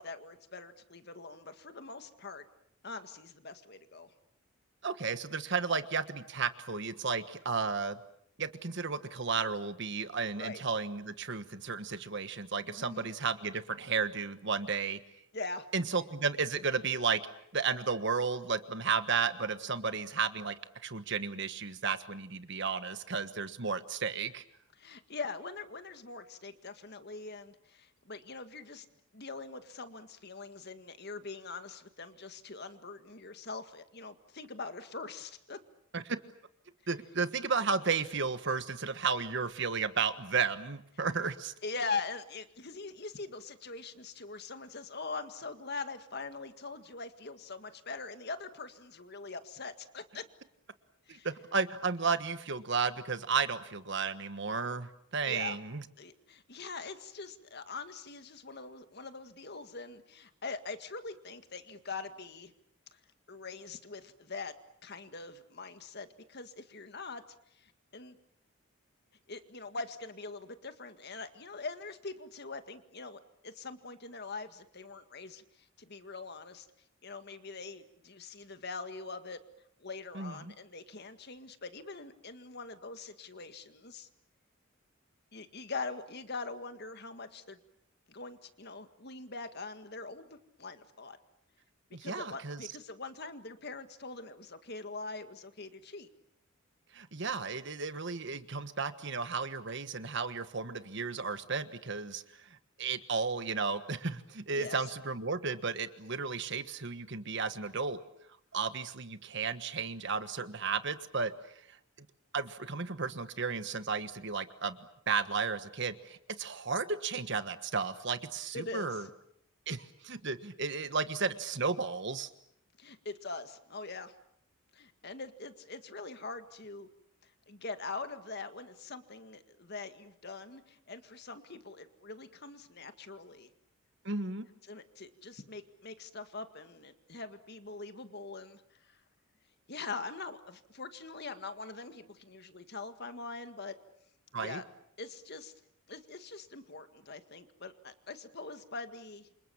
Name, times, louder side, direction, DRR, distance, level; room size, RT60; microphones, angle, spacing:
voice 1, 0.0-2.4 2.8-4.1 10.4-10.6 12.7-13.1 15.3-15.7 24.8-28.9 29.1-35.6 41.6-50.2 51.1-51.3 55.2-55.6 56.0-62.5 62.9-63.0 63.3-64.5 64.8-67.2 67.6-68.2 69.3-75.4 75.8-76.7 77.0-79.4 79.8-84.1 85.3-87.6 88.1-91.2 92.0-96.1 104.6-104.8 118.5-119.1 122.8-124.1 124.7-126.9 127.2-133.5 134.6-139.0 139.7-143.8 144.4-144.6 145.0-145.5 145.9-149.3, left 3 dB, 50° left, 9 dB, 1.9 m, -43 dB
voice 2, 4.8-8.0 8.4-15.0 15.7-17.2 17.5-20.6 20.8-24.4 35.9-36.2 36.9-41.5 51.1-55.8 80.1-80.5 91.9-92.6 96.9-102.2 102.8-108.0 108.5-111.3 112.3-114.8 115.1-119.1 119.7-122.3 134.0-134.5 144.3-144.6, right 5 dB, 55° right, 12 dB, 1.4 m, -33 dB
28.5 x 26.5 x 7.2 m, 0.70 s
head